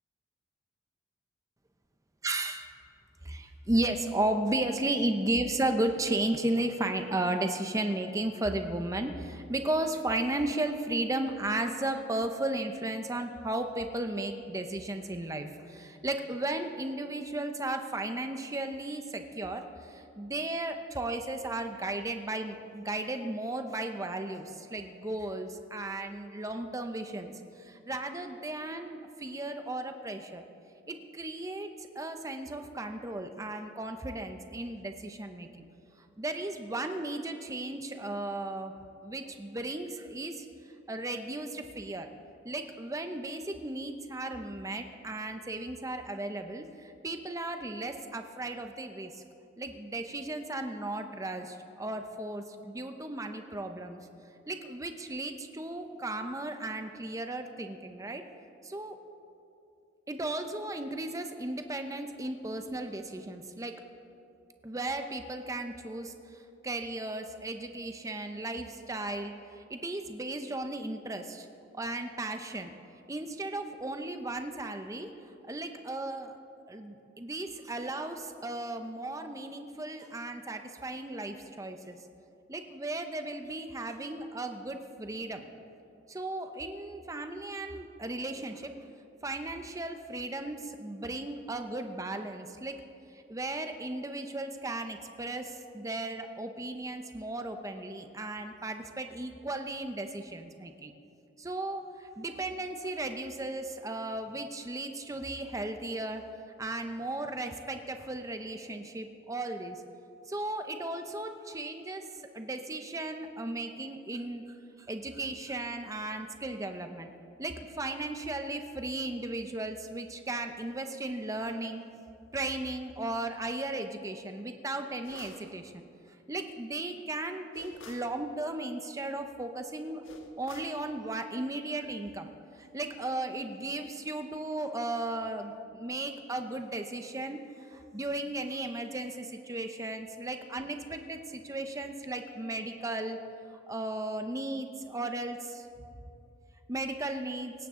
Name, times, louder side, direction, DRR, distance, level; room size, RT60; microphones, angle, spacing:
voice 1, 2.2-2.7 3.2-27.3 27.6-30.4 30.9-35.6 36.2-38.7 39.0-40.5 40.9-42.1 42.4-49.2 49.6-54.0 54.5-58.2 58.6-59.0 60.1-63.8 64.6-66.1 66.6-71.5 71.7-72.7 73.1-75.1 75.4-76.4 76.7-82.0 82.5-85.5 86.1-88.8 89.2-92.8 93.1-100.9 101.4-106.2 106.6-109.8 110.3-112.1 112.3-114.5 114.9-117.1 117.4-121.8 122.3-125.8 126.3-130.0 130.4-132.3 132.6-137.4 137.7-143.2 143.7-145.7 146.7-147.5, right 2 dB, 15° right, 6 dB, 0.7 m, -35 dB
sound 1, 125.0-125.5 127.5-128.1 130.0-130.8, left 4 dB, 80° left, 1.3 m, -49 dB
18.5 x 16.5 x 3.7 m, 2.7 s
head